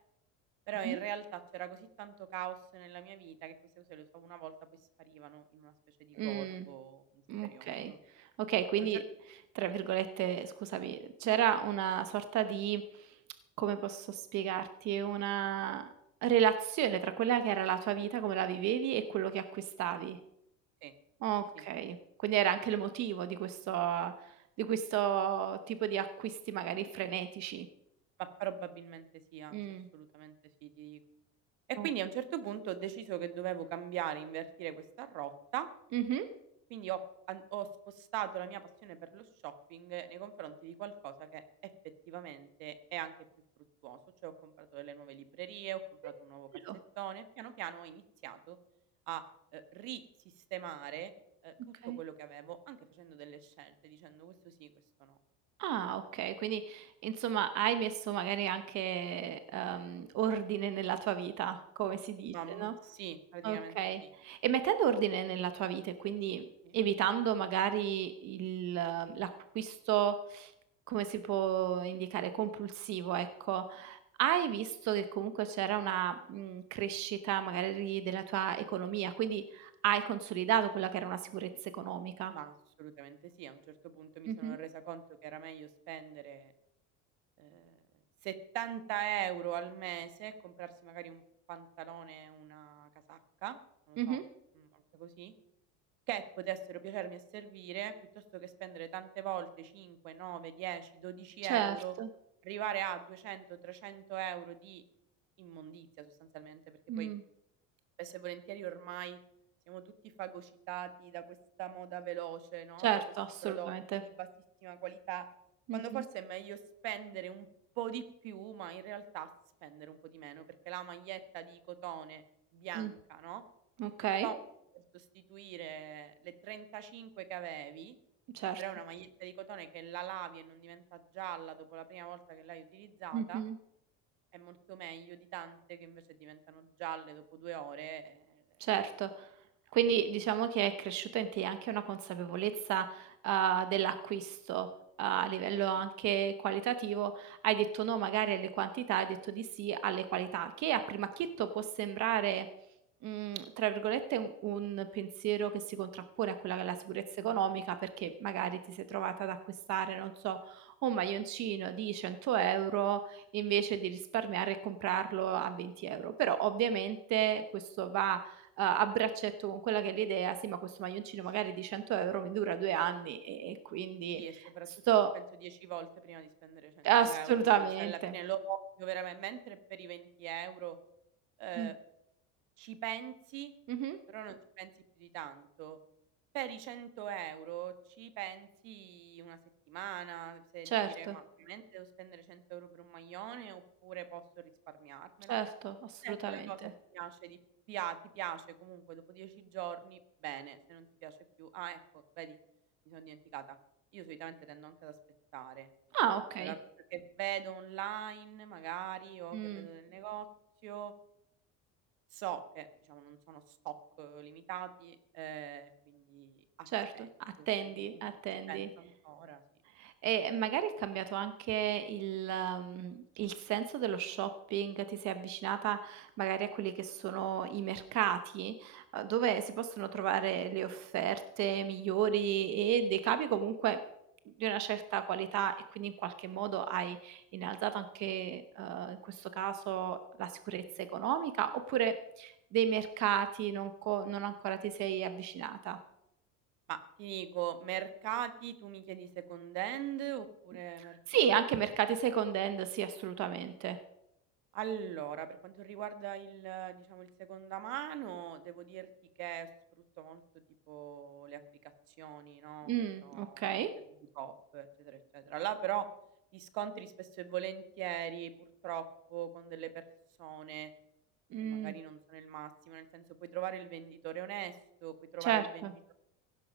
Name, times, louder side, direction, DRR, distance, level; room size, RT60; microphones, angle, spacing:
voice 1, 0.7-4.5 5.0-5.7 6.0-7.0 7.4-8.0 8.8-9.0 20.8-20.9 21.5-21.6 28.2-29.6 29.9-30.3 30.6-31.0 31.7-35.7 36.7-37.0 37.3-41.4 42.1-43.1 43.8-46.5 47.0-48.6 49.1-49.2 49.5-50.0 50.5-51.1 51.4-54.7 55.0-55.2 62.3-63.8 66.6-66.8 82.3-86.5 87.4-87.7 88.2-91.2 91.5-93.6 93.9-94.2 94.5-95.3 96.1-101.9 102.4-104.8 105.4-107.1 108.0-109.2 109.7-109.9 110.2-113.0 113.4-114.3 114.6-115.3 115.7-117.5 117.8-119.3 119.6-122.2 122.5-123.4 124.2-124.4 124.7-128.0 128.6-133.4 134.3-138.4 151.2-151.3 157.2-157.4 174.1-174.7 175.1-180.8 181.4-181.8 182.6-183.5 184.1-184.7 185.0-185.8 186.3-189.4 189.7-195.4 196.0-197.4 197.7-202.4 202.9-203.6 203.9-204.9 205.3-205.7 206.4-206.6 206.9-210.3 210.6-210.9 212.1-216.7 216.9-217.1 217.4-217.5 217.9-218.0 218.5-219.4 240.8-240.9 246.7-251.3 254.5-258.9 259.2-259.5 260.0-260.2 260.7-261.4 262.0-262.8 263.0-263.6 264.1-265.9 266.3-269.8 270.2-270.7 271.4-274.6 274.8-275.9, right 11 dB, 75° right, 10 dB, 1.5 m, -42 dB
voice 2, 6.1-6.7 7.3-9.0 9.5-13.1 13.6-15.9 16.2-20.2 21.2-24.3 24.6-27.7 29.5-29.9 31.8-31.9 35.9-36.3 46.6-46.8 51.8-52.0 55.6-62.7 63.4-66.5 66.7-69.3 69.5-70.5 70.9-82.3 84.3-84.6 94.0-94.2 101.5-102.1 106.9-107.2 112.8-114.0 115.7-116.0 122.7-122.9 123.8-124.3 128.3-128.6 133.1-133.6 138.6-139.3 139.7-144.7 145.0-152.5 153.0-159.4 159.7-174.5 174.9-175.1 176.8-178.1 181.6-181.7 183.7-184.0 190.6-191.2 195.3-196.7 205.9-206.5 209.3-209.7 216.7-217.1 217.5-218.7 219.8-233.8 234.4-240.6 240.9-245.8 251.1-253.8 262.7-263.7 271.3-271.7 275.3-275.7, right 10 dB, 50° right, 10 dB, 1.0 m, -33 dB
16.5 x 11.5 x 5.3 m, 0.80 s
supercardioid pair, 120°, 36 cm